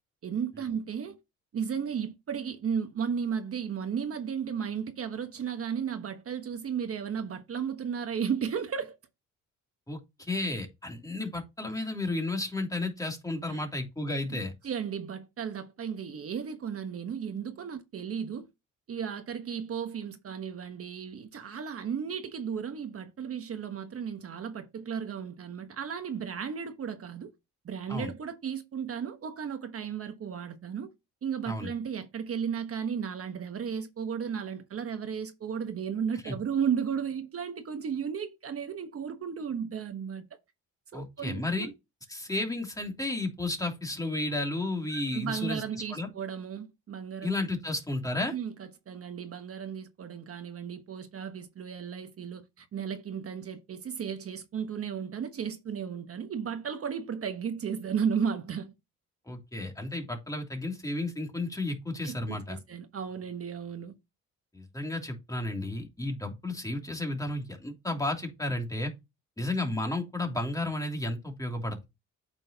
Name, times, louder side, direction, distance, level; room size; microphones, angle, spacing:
voice 1, 0.2-1.2 1.5-9.0 13.5-13.6 14.3-18.5 18.9-27.3 27.6-30.9 31.2-40.3 40.9-41.7 44.9-47.3 48.3-58.7 62.0-64.0, right 7 dB, 50° right, 1.3 m, -34 dB
voice 2, 9.9-14.5 27.9-28.1 31.4-31.7 36.2-36.3 40.9-41.7 42.1-45.6 45.9-46.1 47.2-48.3 59.3-62.6 64.5-68.9 69.4-71.9, left 2 dB, 10° left, 2.9 m, -33 dB
8.8 x 6.3 x 2.9 m
cardioid pair, 90°, 30 cm